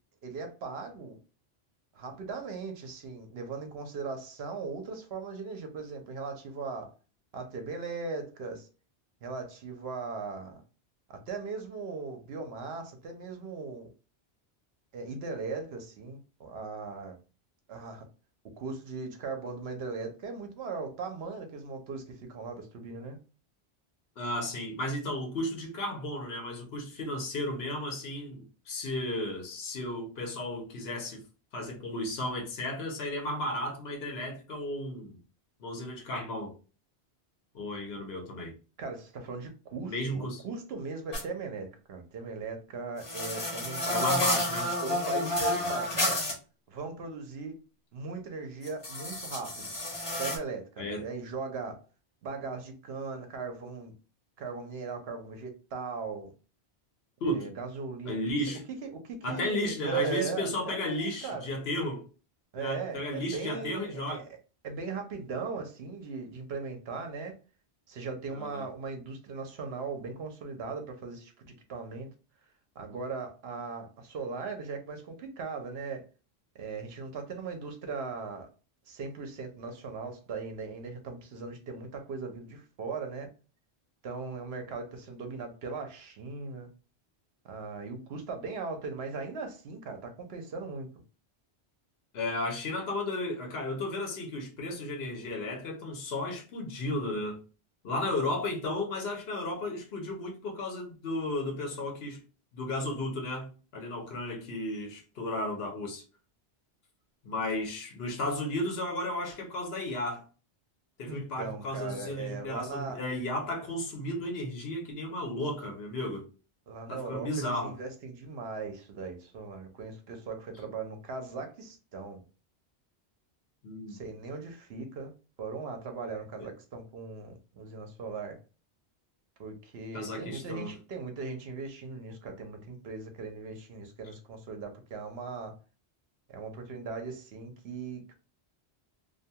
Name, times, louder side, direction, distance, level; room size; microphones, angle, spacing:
voice 1, 0.2-1.2 1.9-6.9 7.3-8.7 9.2-10.6 11.1-13.9 14.9-17.2 17.7-18.0 18.6-23.2 38.8-44.1 44.8-46.2 46.7-47.6 47.9-49.8 50.2-51.8 52.2-53.9 54.4-56.3 57.2-58.2 58.8-61.5 62.5-64.3 64.6-67.3 67.9-72.1 72.8-76.1 76.6-78.5 78.9-83.3 84.0-86.7 87.5-90.9 111.1-113.0 116.7-122.2 123.9-125.1 125.4-128.4 129.4-135.6 136.3-138.2, right 4 dB, 75° right, 0.9 m, -38 dB
voice 2, 24.2-31.2 31.5-35.2 35.6-36.5 37.5-38.5 39.8-40.4 43.9-44.7 45.6-45.7 50.8-51.1 57.2-57.5 58.0-58.6 59.2-62.1 62.6-64.3 68.3-68.7 92.1-97.4 97.8-102.2 102.5-106.0 107.2-110.3 111.0-116.2 116.9-117.7 123.6-124.0 126.4-126.5 129.9-130.7, left 1 dB, 70° left, 1.1 m, -34 dB
sound 1, 41.1-41.2 43.0-46.3 48.6-50.4, left 1 dB, 30° left, 0.9 m, -30 dB
2.6 x 2.2 x 2.7 m
omnidirectional pair, 1.1 m